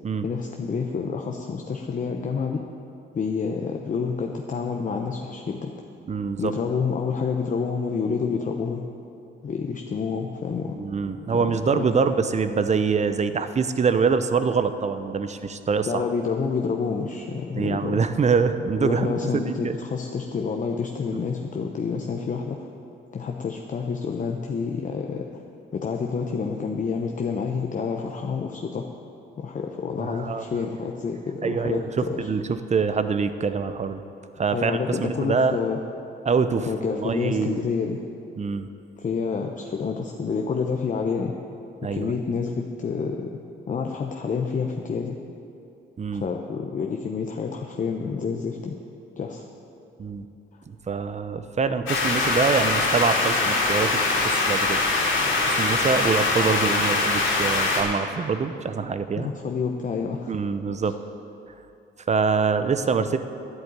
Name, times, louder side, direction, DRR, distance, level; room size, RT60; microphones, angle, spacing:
voice 1, 0.2-2.6 3.1-5.7 6.4-8.9 9.4-10.8 11.3-11.4 11.7-11.9 15.9-18.0 18.8-22.7 23.1-25.4 25.7-28.9 29.4-32.3 34.5-35.8 36.7-38.0 39.0-41.3 41.9-43.3 43.7-45.2 46.1-48.7 49.2-49.4 59.2-60.3, left 5 dB, 40° left, 2 dB, 0.9 m, -28 dB
voice 2, 6.1-6.5 10.7-16.0 17.5-19.8 21.1-21.2 30.0-30.4 31.4-34.0 34.4-35.5 36.2-36.7 37.0-37.6 38.4-38.7 41.8-42.2 46.0-46.2 50.0-50.3 50.7-54.8 55.4-59.3 60.3-61.0 62.1-63.2, right 5 dB, 35° right, 10 dB, 0.8 m, -25 dB
sound 1, 51.9-57.8, left 3 dB, 80° left, 3.9 m, -23 dB
10.5 x 8.0 x 9.5 m, 2.7 s
cardioid pair, 90°, 20 cm